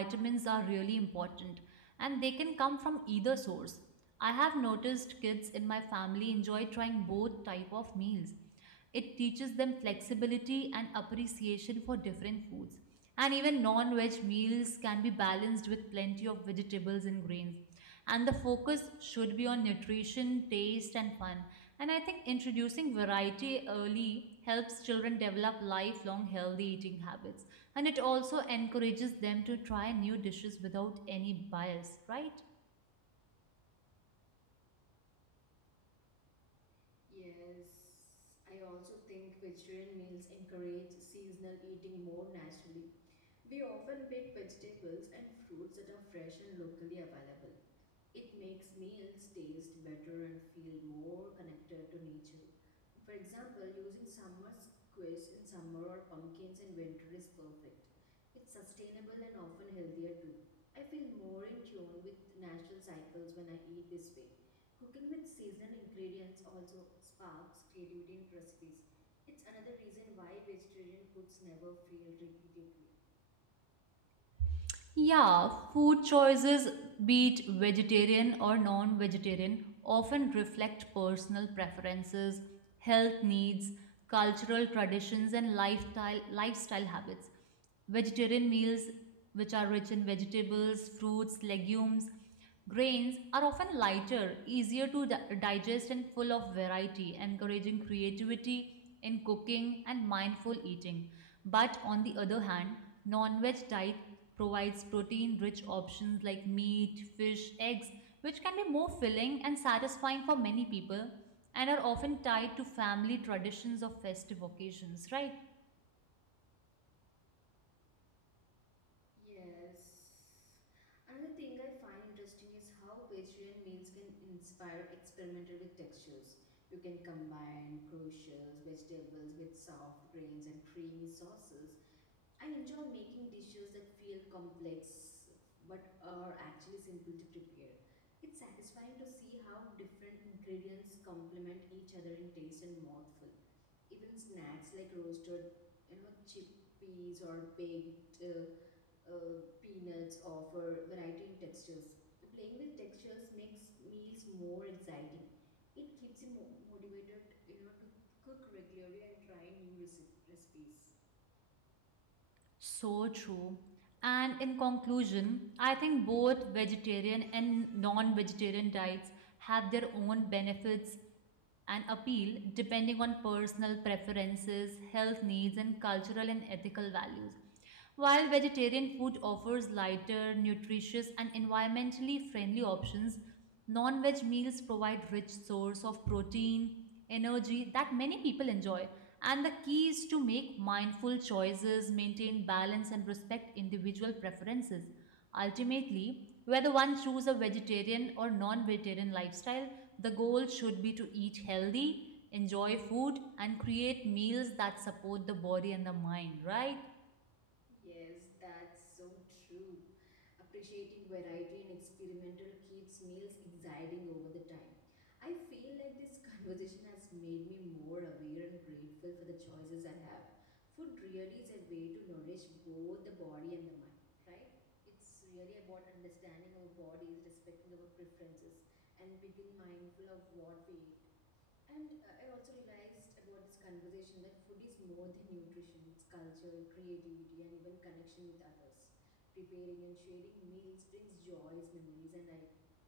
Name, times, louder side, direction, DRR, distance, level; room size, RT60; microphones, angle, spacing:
voice 1, 0.0-1.5 2.0-3.8 4.2-8.3 8.6-12.7 13.2-32.3 75.0-82.4 82.8-83.6 84.1-87.2 87.9-88.8 89.3-92.0 92.7-98.6 99.0-102.8 103.0-104.0 104.4-106.9 107.2-107.8 108.2-111.1 111.5-115.3 162.6-163.6 164.0-170.8 171.7-177.3 177.7-183.1 183.7-186.7 187.1-188.9 189.2-194.8 195.3-196.1 196.5-199.7 200.0-201.9 202.3-206.8, right 6 dB, 90° right, 9 dB, 1.3 m, -35 dB
voice 2, 37.1-47.6 48.1-52.8 53.0-54.7 54.9-57.7 58.0-60.4 60.7-68.8 69.3-72.9 119.2-132.0 132.4-143.3 143.9-145.5 145.9-146.5 146.8-148.8 149.0-151.9 152.2-155.2 155.8-157.9 158.2-160.8 207.7-223.9 224.2-224.5 224.8-230.9 231.7-242.5, left 2 dB, 55° left, -4 dB, 4.6 m, -52 dB
28.5 x 10.0 x 3.1 m, 0.97 s
omnidirectional pair, 1.3 m